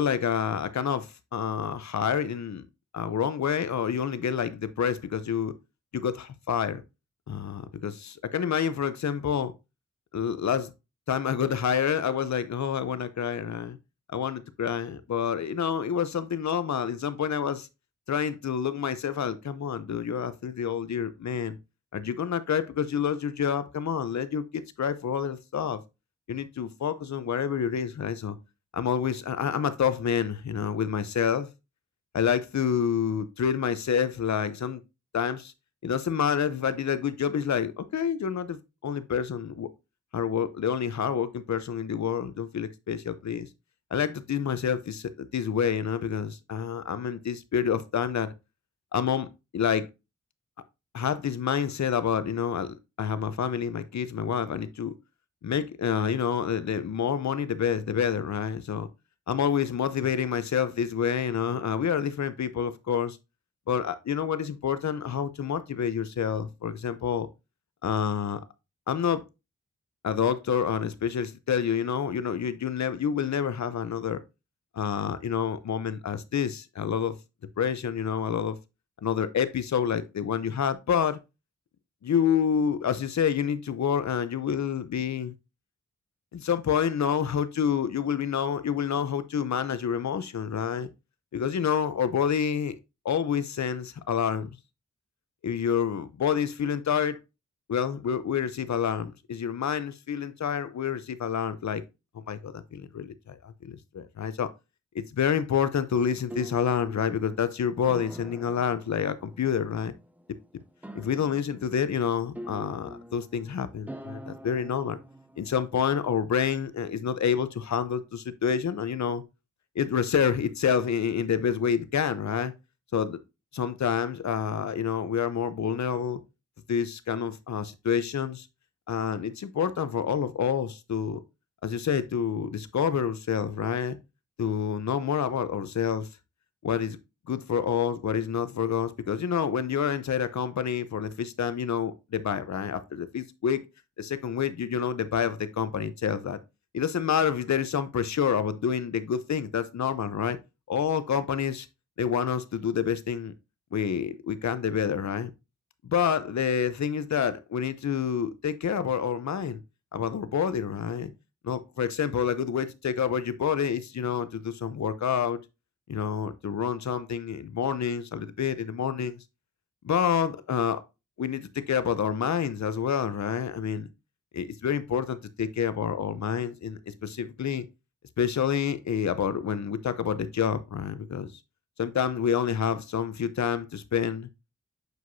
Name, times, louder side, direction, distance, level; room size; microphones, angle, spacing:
voice 1, 0.0-2.7 2.9-5.5 5.9-6.8 7.3-9.5 10.1-10.7 11.1-13.8 14.1-17.7 18.1-21.6 21.9-25.8 26.3-28.4 28.7-31.5 32.1-34.8 35.1-35.5 35.8-39.7 40.1-43.5 43.9-48.3 48.9-49.9 50.9-54.9 55.4-58.9 59.3-63.2 63.7-67.3 67.8-68.4 68.9-69.2 70.0-74.2 74.7-77.2 77.6-78.6 79.0-81.2 82.0-85.3 86.3-90.9 91.3-92.7 93.0-94.5 95.4-97.2 97.7-101.8 102.3-104.5 104.9-109.9 110.9-115.0 115.4-119.2 119.8-122.5 122.9-123.2 123.5-126.2 126.7-128.5 128.9-131.2 131.6-134.0 134.4-136.1 136.6-137.0 137.3-143.6 144.0-146.4 146.7-150.4 150.7-151.7 152.0-153.3 153.7-155.3 155.8-159.6 159.9-161.1 161.4-165.4 165.9-169.2 169.8-170.8 171.2-173.9 174.3-177.7 178.2-181.3 181.8-184.3, left 8 dB, 70° left, 0.7 m, -28 dB
sound 1, 106.0-116.5, equal, 5° right, 0.9 m, -46 dB
7.9 x 4.7 x 2.7 m
cardioid pair, 45°, 29 cm